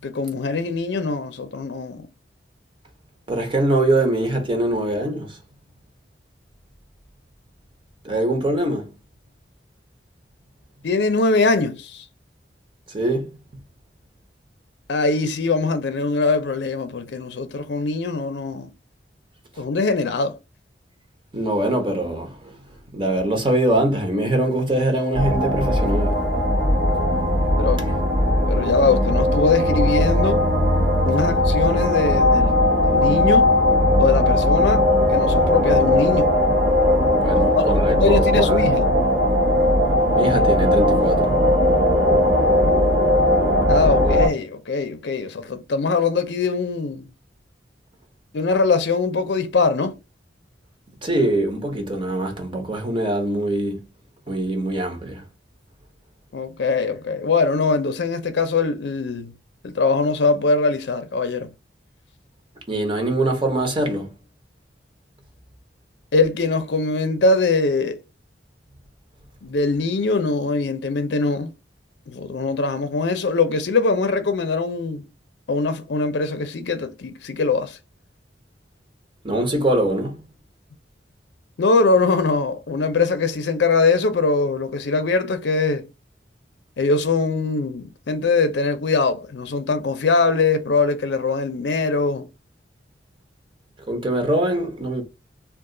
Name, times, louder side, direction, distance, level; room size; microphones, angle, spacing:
voice 1, 0.0-2.1 10.8-12.1 14.9-18.7 19.6-20.4 27.6-27.9 28.5-30.5 31.0-33.5 34.0-36.4 37.4-38.9 43.7-47.0 48.3-50.0 56.3-59.3 59.6-61.5 66.1-68.0 69.4-71.5 72.1-75.0 75.5-77.8 81.6-85.9 86.8-92.3, left 4 dB, 65° left, 0.5 m, -22 dB
voice 2, 3.3-5.4 8.0-8.9 12.9-13.3 21.3-22.5 22.9-26.2 37.1-38.6 40.1-41.4 51.0-53.8 54.3-55.2 62.7-64.1 79.2-80.2 93.9-95.0, right 1 dB, 30° right, 0.8 m, -23 dB
sound 1, 25.1-44.3, left 1 dB, 60° right, 1.0 m, -18 dB
2.4 x 2.3 x 3.7 m
head